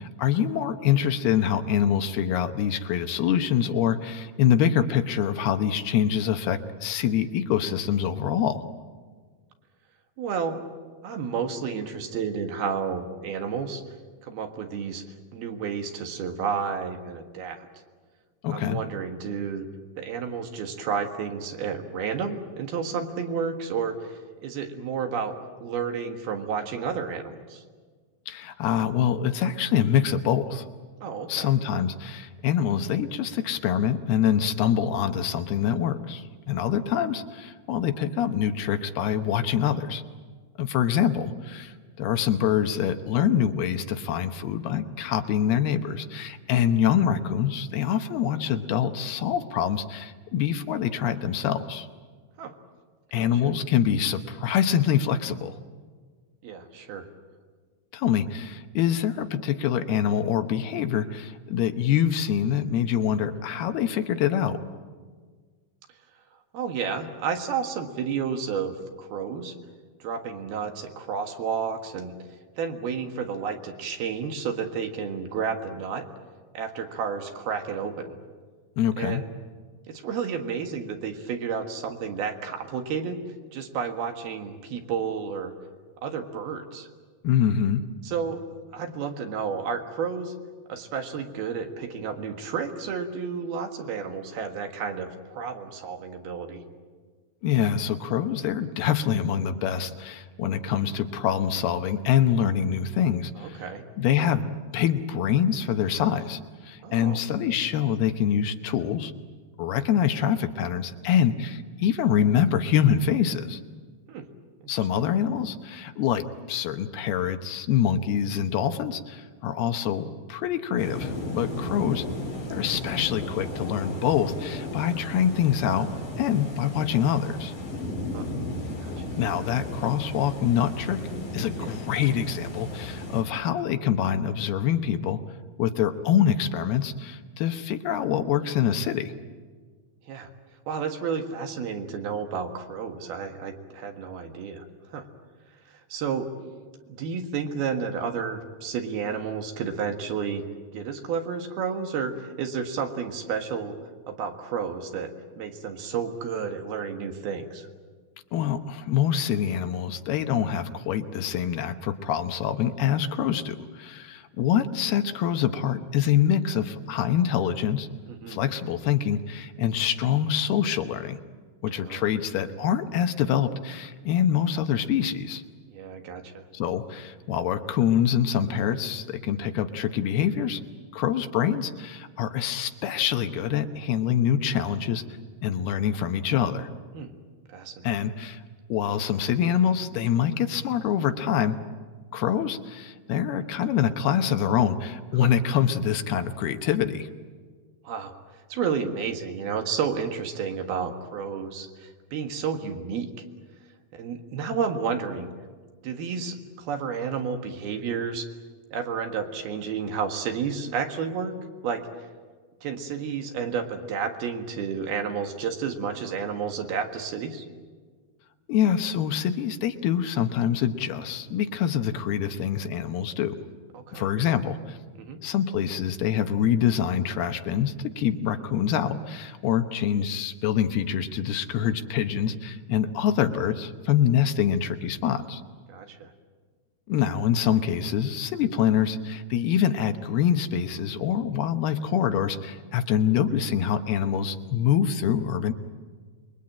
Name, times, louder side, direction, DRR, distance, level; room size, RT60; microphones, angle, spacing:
voice 1, 0.0-8.6 18.4-18.8 28.3-30.7 31.3-40.0 40.6-51.9 53.1-55.5 57.9-64.6 78.8-79.2 87.2-87.8 97.4-103.7 104.0-109.1 109.6-113.6 114.7-122.1 122.5-125.9 126.2-127.5 129.2-131.0 131.3-135.2 135.6-139.1 158.3-167.9 168.3-171.2 171.6-175.4 176.5-180.6 180.9-185.0 185.4-186.7 187.8-188.4 188.7-191.6 192.1-197.1 218.5-223.4 223.9-224.8 225.2-235.4 236.9-245.5, left 9 dB, 75° left, 8 dB, 2.9 m, -25 dB
voice 2, 10.2-10.6 11.0-13.8 14.2-15.0 15.3-17.7 18.5-19.7 20.0-25.4 25.6-27.6 31.0-31.5 52.4-52.6 53.1-53.5 56.4-57.1 66.5-69.6 70.0-72.2 72.6-76.0 76.5-78.2 79.0-79.3 79.9-83.2 83.5-85.5 86.0-86.9 88.1-88.4 88.7-90.3 90.7-96.6 103.4-103.9 104.2-104.3 106.8-107.2 114.1-114.3 128.1-128.3 128.8-129.0 131.6-131.7 140.1-140.3 140.7-144.7 144.9-145.1 145.9-146.3 146.9-150.5 150.7-153.8 154.1-157.7 168.1-168.4 171.7-172.0 175.7-176.5 187.0-187.1 187.5-188.0 195.2-195.3 197.8-198.1 198.5-203.3 203.9-205.3 205.8-208.3 208.7-211.4 211.6-211.9 212.6-217.5 223.7-224.1 225.0-225.2 235.7-236.1, right 6 dB, 70° right, 5 dB, 3.5 m, -31 dB
sound 1, 120.8-133.2, left 1 dB, 50° left, 4.9 m, -34 dB
27.5 x 22.5 x 8.8 m, 1.5 s
omnidirectional pair, 4.7 m